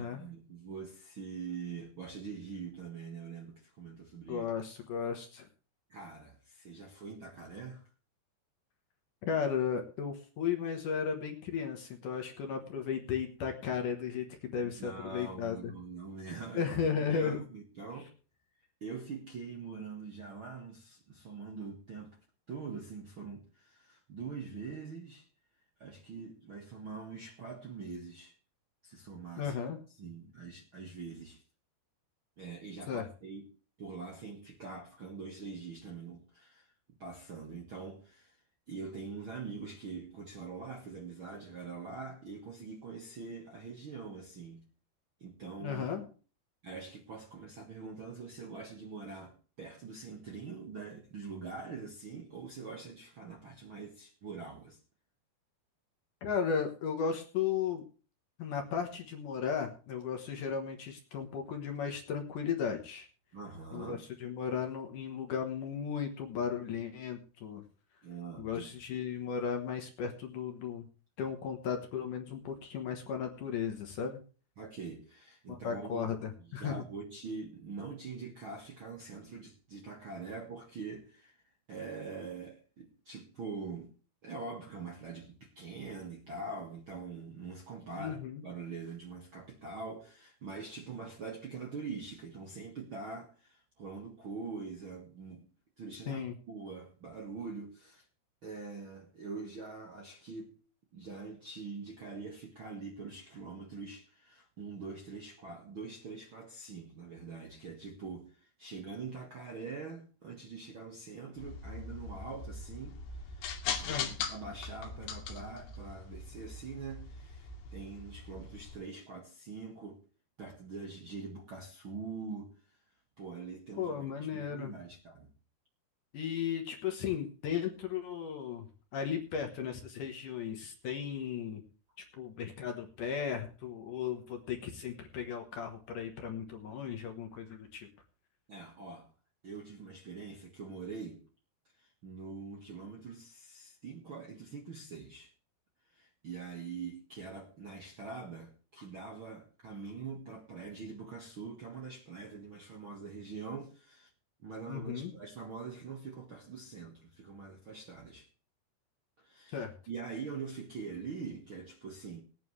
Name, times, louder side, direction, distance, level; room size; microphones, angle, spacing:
voice 1, 0.0-4.5 5.9-7.9 14.6-18.1 18.8-22.2 22.5-25.3 25.8-28.3 28.8-29.5 30.0-31.4 32.4-33.5 33.8-36.7 37.0-38.4 38.7-44.7 45.2-46.1 46.6-54.8 63.3-64.1 68.0-68.8 74.6-83.9 84.2-95.5 95.8-98.1 98.4-100.5 100.9-120.0 120.4-122.8 123.2-125.3 138.5-139.1 139.4-141.2 141.8-145.3 145.9-154.1 154.4-158.3 159.2-162.2, right 4 dB, 50° right, 1.5 m, -44 dB
voice 2, 4.3-5.5 9.2-15.7 16.5-17.4 29.4-29.8 32.9-33.1 45.6-46.0 56.2-57.8 58.4-63.1 63.7-67.6 68.4-70.9 71.2-74.2 75.5-76.8 88.0-88.4 96.1-96.3 113.8-114.1 123.8-124.7 126.1-128.7 128.9-131.6 132.2-137.9 154.7-155.1 159.5-159.7, left 7 dB, 60° left, 2.4 m, -35 dB
Shotgun rack and shell drop, 111.4-118.8, left 6 dB, 90° left, 3.7 m, -41 dB
20.5 x 9.3 x 3.2 m
omnidirectional pair, 4.8 m